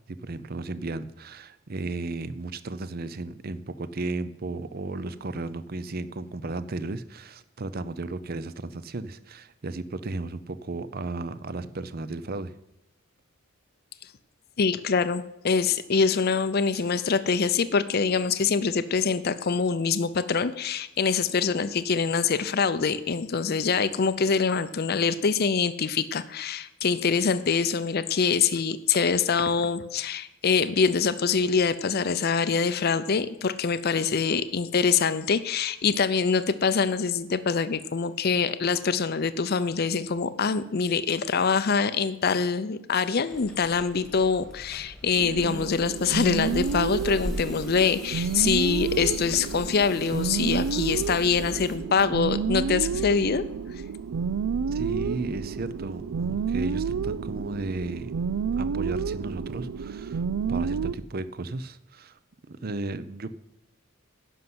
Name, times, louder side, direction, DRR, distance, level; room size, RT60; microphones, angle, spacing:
voice 1, 0.1-12.5 16.7-17.0 54.7-58.1 58.6-60.2 60.5-62.2 62.5-63.4, right 2 dB, 45° right, 14 dB, 0.6 m, -34 dB
voice 2, 14.6-53.4, left 5 dB, 45° left, 11 dB, 0.5 m, -24 dB
sound 1, 43.3-51.8, left 1 dB, ahead, 1.5 m, -41 dB
sound 2, 45.2-60.9, right 6 dB, 90° right, 0.4 m, -30 dB
11.5 x 5.5 x 7.8 m, 0.88 s
head